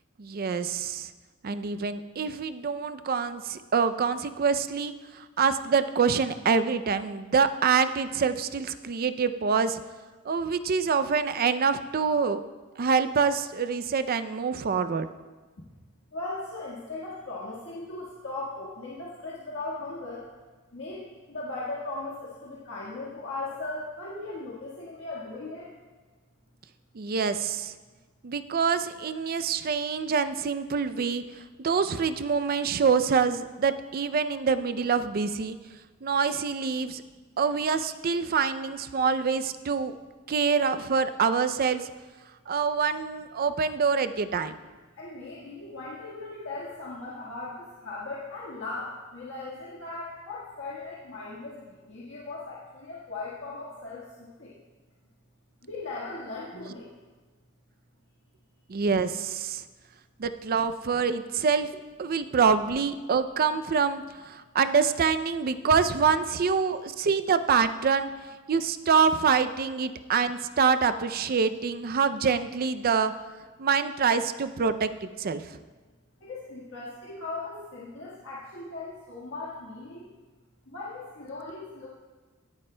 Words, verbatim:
Yes, and even if we don't cons- uh, consequently ask that question every time, the act itself still create a pause, uh, which is often enough to help us reset and move forward. Well, so instead of promising to stop opening the fridge without hunger, maybe the better promise is to be kinder to ourselves when we are noticing we are doing it. Yes, because in a strange and simple way, those fridge moments shows us that even in the middle of busy, noisy lives, uh, we are still finding small ways to care for ourselves, uh, one open door at a time. And maybe one day we will tell someone about this habit and laugh, realizing that what felt like mindless behavior was actually a quiet form of self soothing we never learned to name. Yes, that laughter itself will probably uh, come from understanding because once you see the pattern, you stop fighting it and start appreciating how gently the mind tries to protect itself. It is interesting how the simplest action carries so much meaning when we slowly slow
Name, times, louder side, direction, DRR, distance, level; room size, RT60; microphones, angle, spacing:
voice 1, 0.2-1.1 1.4-9.8 10.3-12.4 12.8-15.1 26.9-27.7 28.2-31.2 31.6-35.6 36.0-37.0 37.4-39.9 40.3-41.9 42.5-44.6 58.7-59.6 60.2-68.1 68.5-73.1 73.6-75.6, right 5 dB, 45° right, 12 dB, 0.5 m, -26 dB
voice 2, 16.1-20.3 20.7-25.7 32.4-32.5 45.0-54.5 55.6-56.9 76.2-80.1 80.7-81.9, left 2 dB, 65° left, -6 dB, 1.6 m, -38 dB
17.0 x 11.5 x 2.2 m, 1.3 s
head